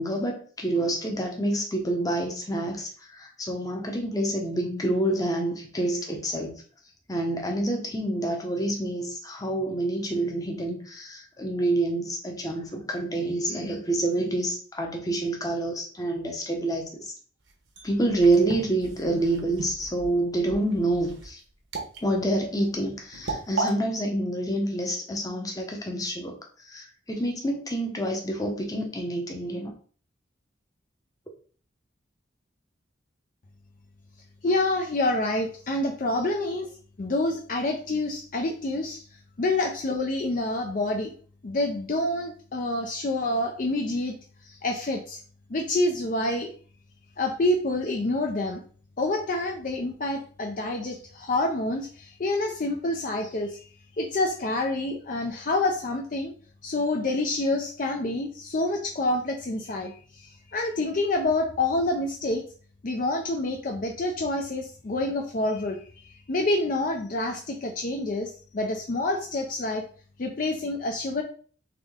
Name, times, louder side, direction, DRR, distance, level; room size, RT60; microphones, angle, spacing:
voice 1, 0.0-6.5 7.1-17.1 17.8-21.4 22.0-29.7, right 1 dB, 20° left, 2 dB, 0.8 m, -27 dB
sound 1, 17.4-23.7, right 3 dB, 70° right, 1.0 m, -36 dB
voice 2, 34.4-36.7 37.0-39.0 39.4-41.1 41.4-44.1 44.4-45.2 45.5-46.5 47.2-48.6 49.0-53.7 54.0-56.3 56.6-62.4 62.8-69.8 70.2-71.2, left 2 dB, 45° left, 2 dB, 0.4 m, -27 dB
3.6 x 3.5 x 3.5 m, 0.43 s
head